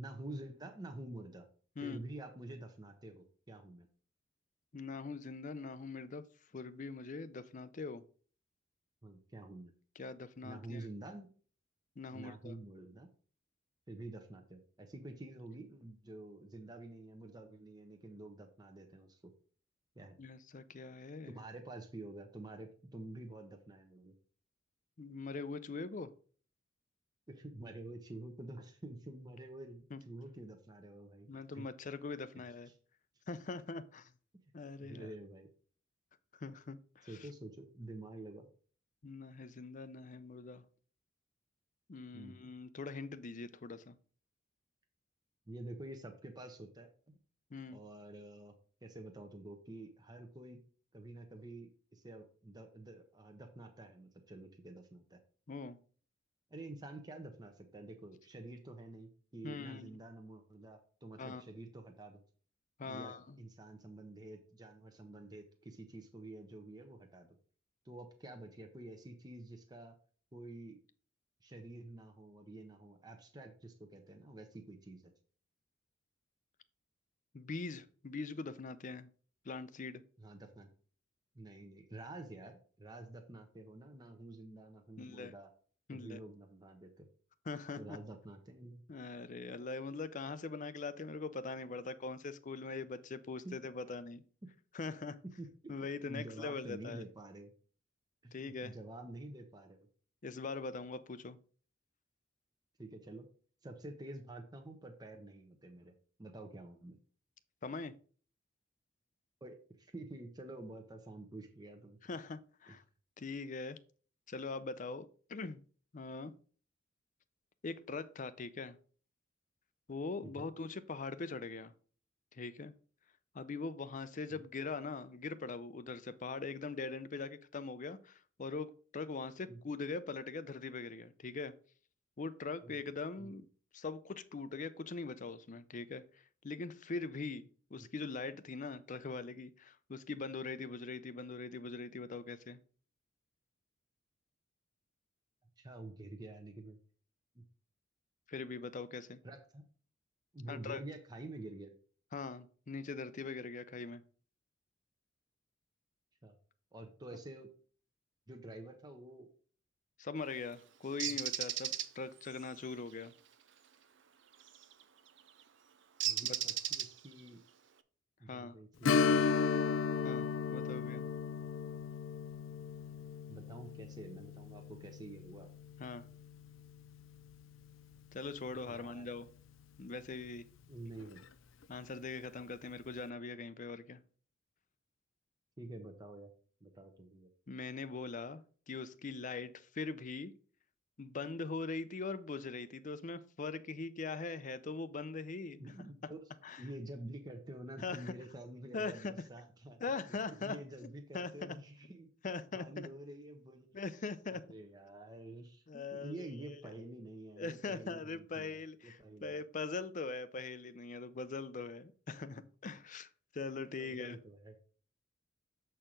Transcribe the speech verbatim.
ना हूँ जिंदा ना हूँ मुर्दा, फिर हम्म। भी आप मुझे दफनाते हो, क्या हूँ मैं? ना हूँ जिंदा ना हूँ मृदा, फिर भी मुझे दफनाते हो। हाँ, क्या हूँ मैं? क्या ना दफनाते हूँ हैं? जिंदा ना हूँ ना हूँ मुर्दा। मुर्दा, फिर भी दफनाते हो। ऐसी कोई चीज होगी जो जिंदा भी नहीं है मुर्दा भी नहीं है, लेकिन लोग दफना देते हैं उसको। क्या है? ऐसा क्या है? तुम्हारे पास भी होगा, तुम्हारे तुम भी बहुत दफनाए होगे। मरे हुए चूहे को। मरे हुए चूहों को तो तुम मरे हुए हम्म, चूहों क्यों दफना रहे हो भाई? मैं तो मच्छर को भी दफनाया है। अरे यार। अरे भाई, सोचो सोचो, दिमाग लगाओ। ना है जिंदा ना है मुर्दा। हम्म, हम्म, थोड़ा हिंट दीजिए थोड़ा सा। ये देखो, ये सबके पास होता है। हम्म। और अ, कैसे बताऊं तुमको कि हर कोई कभी ना कभी इसे द, द, अ, दफनाता है, मतलब चलो ठीक है, दफनाता है। ओ। अरे इंसान क्या दफना सकता है? देखो, शरीर तो है नहीं कि ना हम्म। जिंदा ना मुर्दा, तो मतलब हाँ। शरीर तो हटा दो। या हाँ। इंसान संबंधित, जानवर संबंधित किसी चीज को भी है, जो भी है वो हटा दो। तो अब क्या बच गया? कोई ऐसी चीज जिसका कोई शरीर ना हो और ये ना हो, एब्स्ट्रैक्ट जिसको कहते हैं ना, वैसी कोई चीज है। बीज। बीज को दफनाते हैं। Plant seed. हाँ, दफना। नहीं नहीं, राज यार, राज दफनाते हो ना, ना हूँ जिंदा ना हूँ ले। मुर्दा, फिर भी ले। लोग दफना देते हो। तो राज दफनाते हैं लोग। अरे अल्लाह, मतलब कहाँ से बना के लाते मेरे को पता नहीं पड़ता, कौन से स्कूल में ये बच्चे पूछते थे पता नहीं। वही तो नेक्स्ट जवाब लेवल तो नहीं रहता दे है। पा रहे ठीक है। हो, जवाब नहीं दे पा रहे हो। इस बार बताऊंगा, पूछो। ठीक है चलो। सबसे तेज भागता हूँ पर पैर नहीं होते मेरे, बताओ क्या हूँ मैं? समय। ओए, चलो बहुत आसान पूछ लिया तुमसे। ठीक है। चलो आप बताओ। हाँ। एक ट्रक था, ठीक है। वो ठीक है। बहुत ऊंचे पहाड़ पे चढ़ गया। ठीक है। अभी वो वहां से जब गिरा ना, गिर पड़ा वो उधर से, पहाड़ एकदम डेड एंड पे जाके खत्म हो गया। और वो ट्रक वहां से कूद गया, पलट गया, धरती पे गिर गया, ठीक है। वो ट्रक एकदम सब कुछ टूट गया, कुछ नहीं बचा उसमें, ठीक है। लेकिन फिर भी उसकी जो लाइट थी ना ट्रक वाले की, उसकी बंद हो रही थी, बुझ रही थी, बंद हो रही थी, बुझ रही थी, बताओ कैसे? अच्छा, वो गिर गया लेकिन फिर भी बताओ कैसे? ट्रक था, हाँ वो गिर ट्रक। गया, खाई में गिर गया। हाँ नीचे धरती पे गिर गया, खाई में। अच्छा, और तो हाँ। ऐसे जो ड्राइवर था वो? सब मर गया, कोई नहीं बचा, सब ट्रक चकनाचूर हो गया। वही बत, ट्रक थी उसकी, जल हाँ। गई थी। हाँ बताओ क्या? बताऊं कैसे? मैं बताऊंगा आपको कैसे ये हुआ। हाँ। चलो छोड़ो, हार मान यार, जाओ। वैसे भी नहीं बता। आंसर दे के खत्म करते हैं, मेरे को जाना भी है कहीं पे, और क्या। ठीक है, बताओ यार, बताओ तुम भी अब। मैंने बोला कि उसकी लाइट फिर भी बंद हो रही थी और बुझ रही थी, तो उसमें फर्क ही क्या है है तो वो बंद ही। दोस्त, ये जब भी करते हो ना तुम मेरे साथ, मुझे बहुत गुस्सा आता है। ये जब भी करते हो कि बंद हो रही है बुझ, अरे यार, ये ये अरे। पहेली नहीं है, ये पहेली अरे नहीं थी यार, पहेली। ये पहेली नहीं। पजल तो है, पहेली नहीं है तो पजल तो है। चलो ठीक है। पजल तो है।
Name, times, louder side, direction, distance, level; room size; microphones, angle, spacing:
voice 1, 0.0-1.5 1.8-3.9 9.0-9.7 10.4-11.3 12.1-13.1 13.9-19.3 20.0-20.2 21.3-24.1 27.3-31.3 31.5-31.7 34.8-35.5 37.1-38.5 42.1-42.4 45.5-47.2 47.7-48.5 48.8-50.6 50.9-55.2 56.5-62.2 62.8-67.3 67.8-69.9 70.3-70.8 71.4-75.1 80.2-80.7 81.3-85.5 85.9-87.1 87.7-88.8 93.4-93.5 95.4-95.7 96.1-97.5 98.2-99.8 102.8-103.3 103.6-105.9 106.2-107.0 109.4-112.0 112.7-112.8 120.2-120.5 124.3-124.4 129.4-129.6 132.6-132.8 133.2-133.3 137.8-137.9 145.6-146.8 147.3-147.4 149.2-149.7 150.3-151.7 156.2-156.3 156.7-157.5 158.3-159.3 160.9-161.2 166.0-167.4 168.2-169.4 173.3-175.5 178.7-179.1 180.7-181.2 185.6-186.3 186.6-187.3 195.6-196.2 196.6-199.8 200.1-202.1 202.5-203.7 204.3-209.4 213.8-214.5, right 1 dB, 20° right, 0.9 m, -49 dB
voice 2, 4.7-6.2 6.5-8.0 10.0-10.8 12.0-12.6 20.2-21.3 25.0-26.1 29.9-30.0 31.3-32.7 33.3-34.1 34.5-35.1 36.3-37.2 39.0-40.6 41.9-43.9 47.5-47.8 55.5-55.8 59.4-59.9 61.2-61.4 62.8-63.4 77.3-79.1 79.4-80.0 85.0-85.3 85.9-86.2 87.5-88.0 88.9-94.2 94.7-95.2 95.7-97.0 98.3-98.7 100.2-101.4 107.6-107.9 112.0-112.8 113.2-113.8 114.3-115.6 115.9-116.3 117.6-118.8 119.9-121.7 122.3-122.7 123.3-131.5 132.2-133.5 133.7-136.0 136.4-142.6 148.3-149.2 150.5-150.8 152.1-154.0 160.0-163.1 166.2-166.4 168.3-168.5 170.0-171.1 175.8-176.1 178.1-179.3 179.8-180.5 181.7-184.0 187.5-190.3 191.0-195.6 196.4-196.6 197.8-198.1 198.7-199.2 199.8-200.6 201.1-201.6 202.2-202.9 203.7-204.4 205.7-206.7 207.4-213.1 213.3-214.2, left 4 dB, 40° left, 0.5 m, -42 dB
Bird, 161.0-161.9 164.5-164.7 166.0-167.2, right 11 dB, 70° right, 0.6 m, -35 dB
Strum, 168.8-178.0 178.4-178.5 181.0-181.2 181.6-181.7, left 5 dB, 90° left, 0.5 m, -35 dB
7.3 x 4.5 x 5.0 m
head